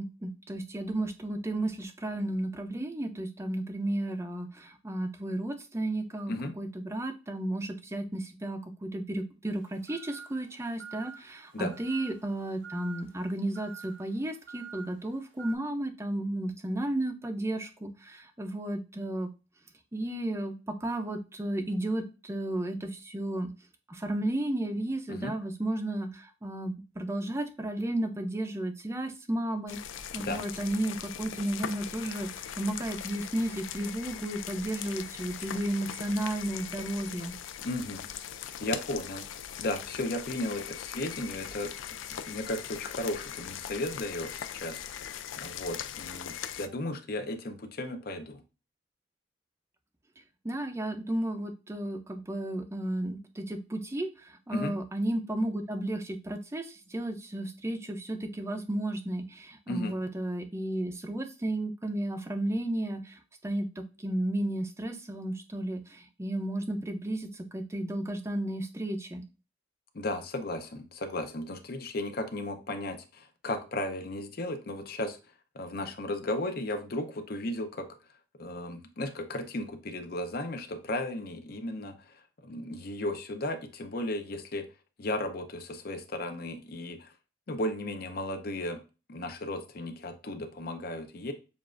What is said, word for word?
М, то есть я думаю, что ты мыслишь в правильном направлении. То есть там, например, а, а, твой родственник, а, Мгм. какой-то брат там может взять на себя какую-то бюро бюрократическую часть, да, а Да. ты, а, там организацию поездки, подготовку мамы, там эмоциональную поддержку. Вот, э. И пока вот идёт, э, это всё оформление визы, да, Мгм. возможно, а, продолжать параллельно поддерживать связь с мамой. Да. Вот они в какой-то, наверно, тоже помогают ей снизить тревогу и поддерживать вот её эмоциональное здоровье. Мгм. Я понял. Да, всё, я принял это к сведению. Это, мне кажется, очень хороший ты мне совет даёшь сейчас. Вот. И я думаю, что я этим путём и пойду. Да, я думаю, вот, э, как бы, э, вот эти пути, Мгм. а, они им помогут облегчить процесс, сделать встречу всё-таки возможной. Мгм. Вот, э, и с родственниками оформление станет таким менее стрессовым, что ли, и можно приблизиться к этой долгожданной встрече. Да, согласен, согласен. Потому что, ты видишь, я никак не мог понять, как правильнее сделать, но вот щас, э, в нашем разговоре я вдруг вот увидел, как, э, знаешь, как картинку перед глазами, что правильнее именно, м, её сюда. И тем более, если я работаю со своей стороны и, ну, более-менее молодые наши родственники оттуда помогают ей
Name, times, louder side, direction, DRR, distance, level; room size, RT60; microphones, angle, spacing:
voice 1, 0.0-19.3 19.9-23.5 23.9-29.8 30.1-37.3 50.4-69.2, right 1 dB, 15° right, 7 dB, 0.5 m, -33 dB
sound 1, 9.5-15.5, right 6 dB, 80° right, 0.7 m, -48 dB
sound 2, 29.7-46.7, left 9 dB, 90° left, 0.4 m, -40 dB
voice 2, 37.6-38.1 38.3-41.7 42.1-48.4 54.5-54.7 59.7-59.9 69.9-75.2 75.5-77.9 78.4-84.7 85.0-87.1 87.5-88.8 89.1-91.3, left 1 dB, 50° left, 7 dB, 0.6 m, -35 dB
6.9 x 2.4 x 2.4 m, 0.32 s
head